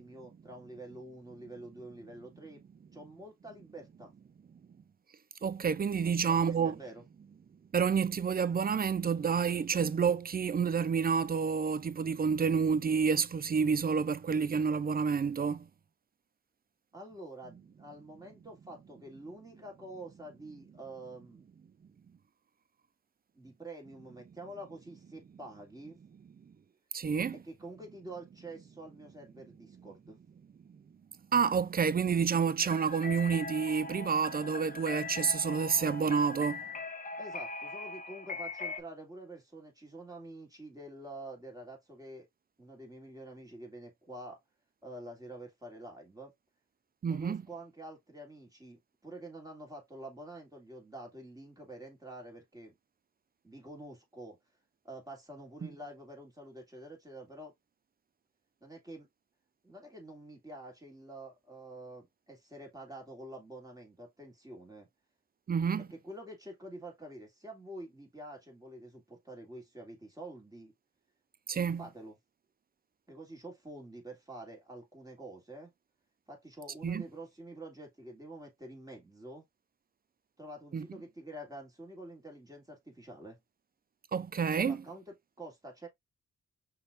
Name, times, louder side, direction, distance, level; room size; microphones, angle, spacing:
voice 1, 0.0-2.6 2.9-4.1 6.0-7.0 16.9-21.4 23.3-26.0 27.3-30.2 37.2-42.3 42.6-44.4 44.8-46.3 47.1-52.7 53.4-54.4 54.8-57.5 58.6-59.1 59.6-64.9 65.8-70.7 71.8-72.2 73.1-75.7 76.3-79.4 80.4-83.4 84.5-85.9, right 1 dB, 10° right, 2.9 m, -47 dB
voice 2, 5.4-6.8 7.7-15.6 26.9-27.4 31.3-36.6 47.0-47.4 65.5-65.9 71.5-71.8 76.8-77.0 80.7-80.9 84.1-84.8, right 6 dB, 30° right, 0.4 m, -29 dB
sound 1, 32.6-38.8, left 4 dB, 25° left, 1.2 m, -41 dB
5.7 x 3.3 x 2.6 m
cardioid pair, 60°, 30 cm